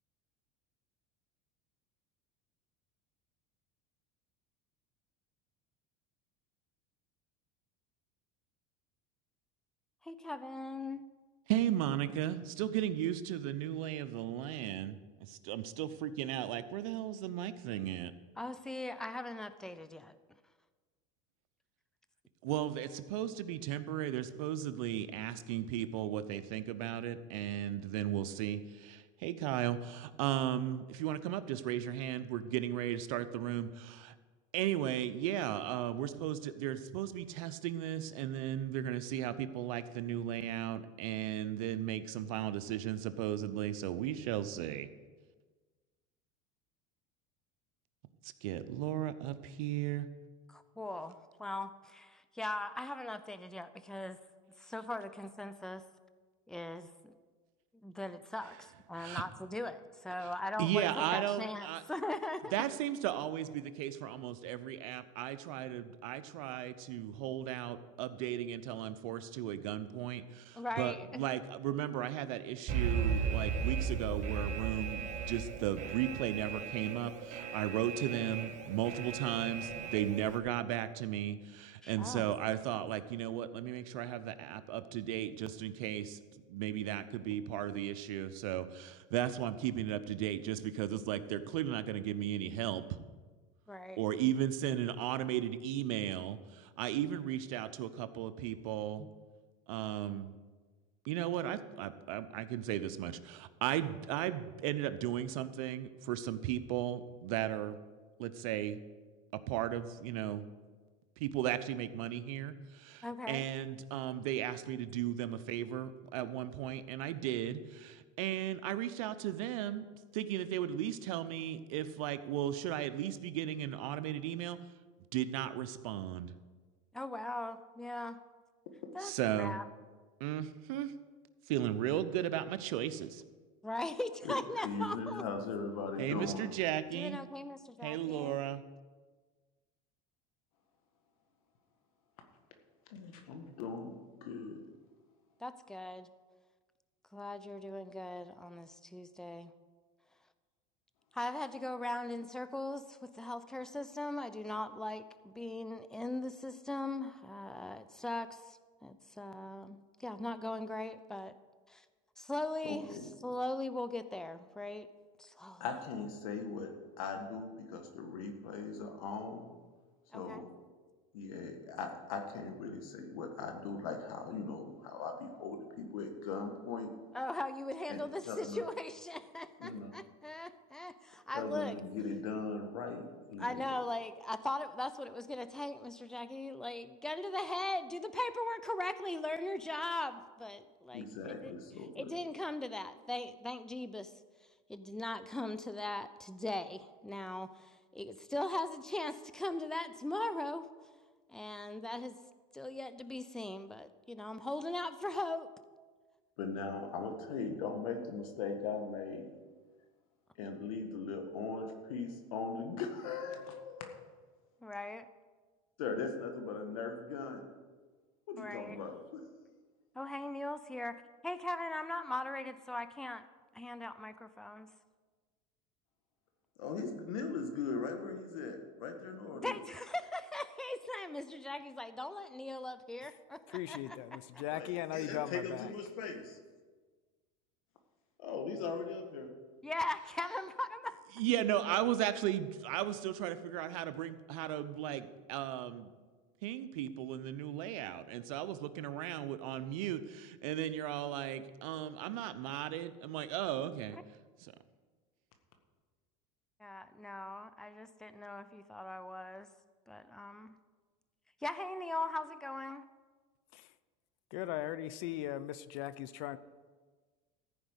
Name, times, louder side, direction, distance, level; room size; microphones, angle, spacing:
voice 1, 10.0-11.1 18.4-20.2 50.5-54.2 54.6-55.8 56.5-57.1 57.7-62.5 70.5-71.2 81.8-82.3 93.7-94.0 99.0-99.1 113.0-113.4 126.9-128.2 128.9-129.6 133.6-135.2 136.9-138.4 145.4-146.1 147.1-149.5 151.1-161.3 161.7-161.8 162.2-163.0 163.2-164.9 165.2-165.6 170.1-170.5 177.1-181.8 182.9-183.0 183.4-191.5 192.0-194.1 194.7-200.7 201.3-202.2 202.5-205.5 214.6-215.1 218.4-218.8 219.9-220.9 221.2-223.2 223.5-224.7 229.3-234.0 239.6-241.0 256.6-259.5 259.9-260.5 261.4-262.8, left 2 dB, 5° left, 0.6 m, -40 dB
voice 2, 11.5-18.1 22.4-34.1 34.5-44.9 48.2-50.1 59.0-59.2 60.2-60.3 60.6-61.8 62.5-86.2 86.5-93.0 94.0-99.0 99.7-100.3 101.0-107.8 108.2-108.8 109.5-110.4 111.2-119.9 120.1-124.6 125.1-126.3 129.0-129.6 130.2-130.9 131.5-133.2 136.0-137.2 137.8-138.6 241.2-245.9 246.4-254.0 254.4-254.5, right 12 dB, 80° right, 0.8 m, -36 dB
Alarm, 72.7-80.4, right 6 dB, 45° right, 1.6 m, -36 dB
voice 3, 134.6-136.5 142.9-143.9 144.2-144.6 162.6-163.1 165.6-169.5 170.1-170.5 171.1-176.9 177.9-178.0 178.3-178.6 179.6-179.9 181.3-183.6 190.9-192.1 206.4-209.3 210.4-214.1 215.8-217.4 218.3-219.2 226.6-229.6 234.5-236.4 238.2-239.3, left 4 dB, 85° left, 1.7 m, -40 dB
voice 4, 233.5-235.7 263.5-263.7 264.3-266.4, left 14 dB, 70° left, 0.6 m, -39 dB
14.5 x 5.1 x 8.2 m
supercardioid pair, 115°, 18 cm